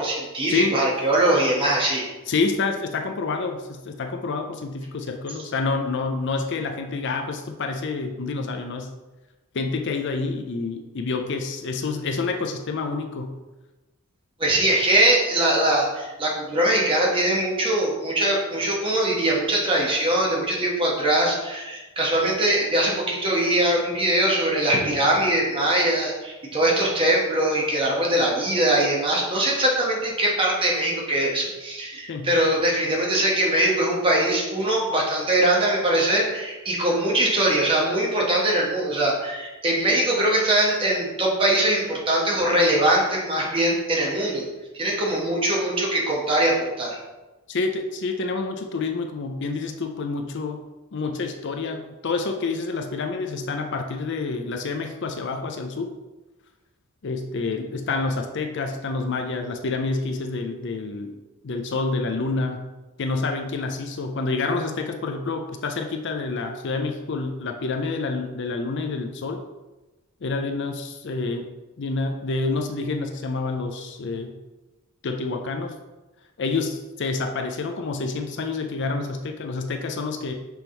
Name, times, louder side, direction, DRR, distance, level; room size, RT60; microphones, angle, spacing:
voice 1, 0.0-2.0 14.4-44.4 44.7-47.0, right 1 dB, 25° right, -3 dB, 1.3 m, -22 dB
voice 2, 2.3-8.9 9.5-13.3 32.1-32.3 47.5-50.6 50.9-55.9 57.0-61.1 61.4-62.6 63.0-69.4 70.2-71.5 71.8-74.4 75.0-75.7 76.4-80.3, left 3 dB, 50° left, 4 dB, 0.5 m, -28 dB
6.1 x 3.6 x 4.4 m, 1.1 s
head